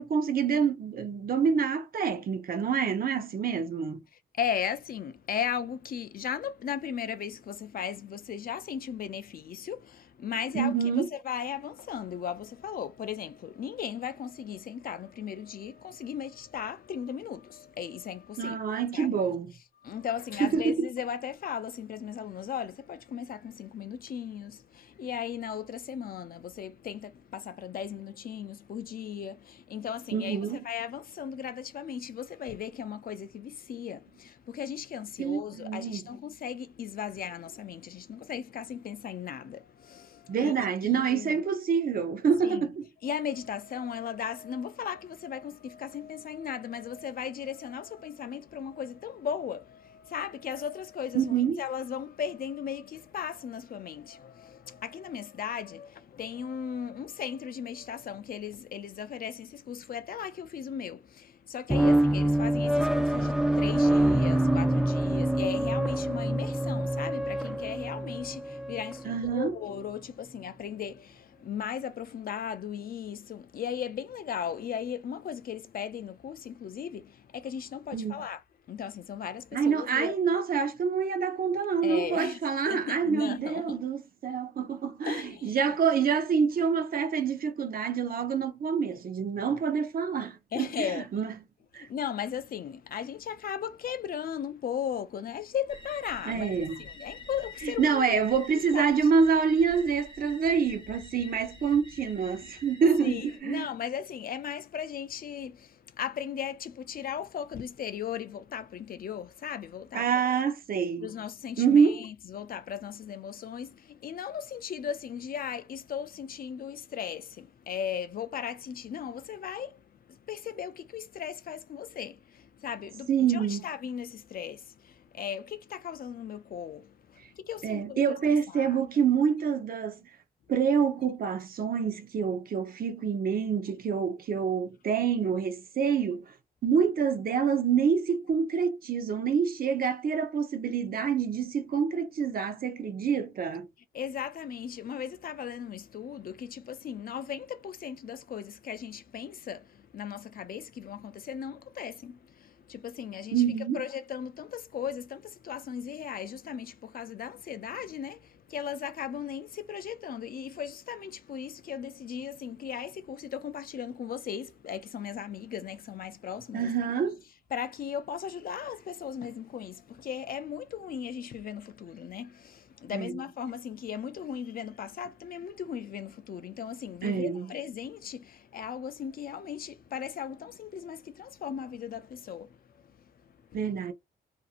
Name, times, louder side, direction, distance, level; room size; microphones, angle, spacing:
voice 1, 0.0-4.0 10.5-11.1 18.4-19.5 20.4-20.7 30.1-30.6 35.2-36.0 40.3-42.7 51.1-51.6 69.1-69.5 77.9-78.2 79.5-90.9 91.1-91.3 91.7-91.9 96.3-96.8 97.8-103.7 109.9-111.1 111.6-112.0 123.1-123.6 127.6-130.0 130.5-136.2 136.6-143.7 153.3-153.8 166.5-167.2 172.9-173.1 177.0-177.5 183.5-183.9, right 6 dB, 55° right, 0.6 m, -27 dB
voice 2, 4.3-18.6 18.9-19.1 19.8-41.4 42.4-42.7 43.0-78.4 78.7-80.1 81.8-82.4 82.6-83.8 85.0-85.7 90.5-91.1 91.7-98.2 98.5-99.1 103.0-110.1 111.0-128.8 143.9-153.4 153.7-166.7 167.5-183.6, left 8 dB, 55° left, 0.4 m, -37 dB
sound 1, 61.7-69.0, right 1 dB, 5° right, 0.4 m, -26 dB
sound 2, 95.7-103.4, left 2 dB, 25° left, 1.0 m, -47 dB
2.7 x 2.5 x 2.4 m
cardioid pair, 85°, 18 cm